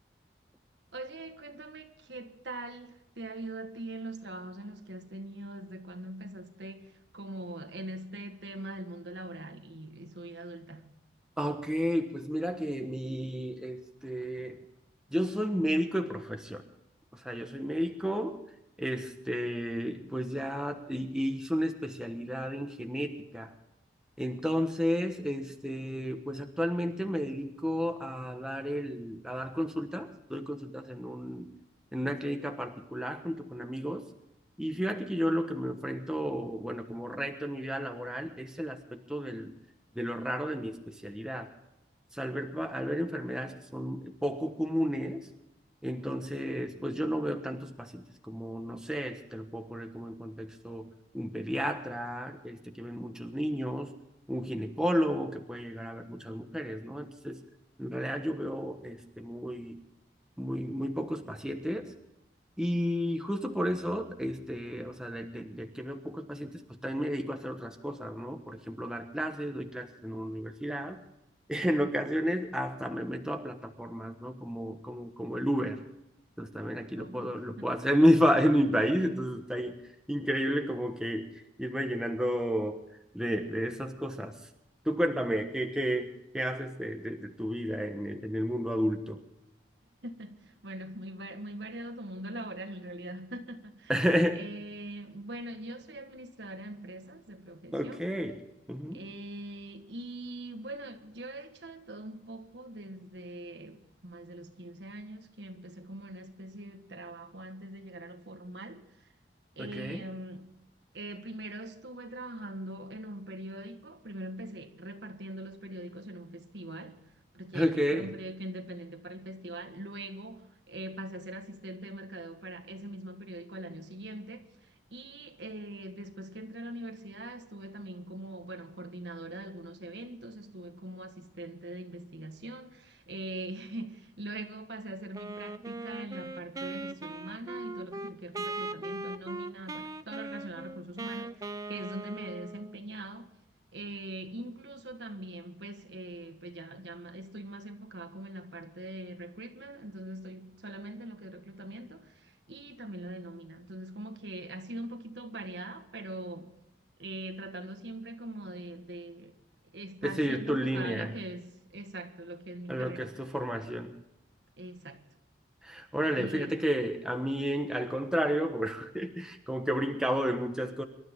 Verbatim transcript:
Oye, cuéntame qué tal te ha ido a ti en los trabajos en los que has tenido, desde cuándo empezaste como en este tema del mundo laboral y, y su vida adulta. Ok, pues mira que mi, este, yo soy médico de profesión, o sea, yo soy médico, este, pues ya hi- hice una especialidad en genética. Entonces, este, pues actualmente me dedico a dar el, a dar consultas, doy consultas en un, en una clínica particular junto con amigos. Y fíjate que yo lo que me enfrento, bueno, como reto en mi vida laboral es el aspecto del de lo raro de mi especialidad. O sea, al ver, al ver enfermedades que son poco comunes, entonces, pues yo no veo tantos pacientes como, no sé, si te lo puedo poner como en contexto, un pediatra, este, que ven muchos niños, un ginecólogo que puede llegar a ver muchas mujeres, ¿no? Entonces, en realidad yo veo este, muy, muy, muy pocos pacientes. Y justo por eso, este, o sea, de, de- de que veo pocos pacientes, pues también me dedico a hacer otras cosas, ¿no? Por ejemplo, dar clases, doy clases en una universidad. En ocasiones hasta me meto a plataformas, ¿no? Como, como, como el Uber. Entonces también aquí lo puedo, lo puedo hacer en mi, fa- en mi país, entonces está ahí increíble como que irme llenando de, de esas cosas. Tú cuéntame, ¿qué, qué, qué haces de, de- de tu vida en el, en el mundo adulto? Bueno, muy, va- muy variado tu mundo laboral en realidad. Eh, bueno, yo soy administradora de empresas de Ok. profesión. Ujú. Eh, y bueno, yo he hecho de todo un poco desde más de los quince años, que empecé como una especie de trabajo antes de llegar a lo formal. Ok. Eh, eh, Primero estuve trabajando en un periódico, primero empecé repartiendo los periódicos en un festival, porque Ok. este era un periódico independiente para el festival. Luego eh, pasé a ser asistente de mercadeo para ese mismo periódico al año siguiente. Y eh, después que entré a la universidad estuve también como, bueno, coordinadora de algunos eventos, estuve como asistente de investigación. Eh, Luego pasé a hacer mi práctica en la parte de gestión humana y todo lo que tiene que ver con reclutamiento, nómina, bueno, todo lo relacionado a recursos humanos, que es donde me he desempeñado. Eh, incluso también, pues, eh, pues ya, ya estoy más enfocada como en la parte de recruitment, entonces estoy solamente en lo que es reclutamiento y también lo de nómina. Entonces, como que ha sido un poquito variada, pero eh, tratando siempre como de, de Es estar seguir siempre tu enfocada en lo línea, que es exacto, lo que es mi a lo que carrera. es tu formación. Exacto. Órale, fíjate Y que a mí, en- al contrario, como que he brincado de muchas cosas.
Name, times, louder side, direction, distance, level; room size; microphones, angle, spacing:
voice 1, 0.9-10.9 77.0-77.7 90.0-93.9 94.3-98.0 98.9-108.9 109.5-110.6 110.9-143.3 143.7-156.5 157.0-159.3 159.7-163.1 164.6-165.0 166.1-166.6, right 1 dB, 70° right, 1.5 m, -42 dB
voice 2, 11.4-14.6 15.1-16.6 17.1-18.4 18.8-23.5 24.2-31.5 31.9-34.1 34.6-39.5 39.9-41.5 42.1-45.3 45.8-53.9 54.3-57.4 57.8-59.8 60.4-61.9 62.6-71.0 71.5-75.8 76.4-79.8 80.1-82.8 83.1-84.4 84.8-89.2 93.9-94.4 97.7-98.4 98.7-99.0 109.6-110.0 117.5-118.1 160.0-161.1 162.7-164.0 165.6-170.8, equal, 5° right, 1.3 m, -32 dB
Wind instrument woodwind instrument, 135.1-142.8, right 2 dB, 20° right, 0.5 m, -39 dB
25.5 x 12.5 x 3.7 m
head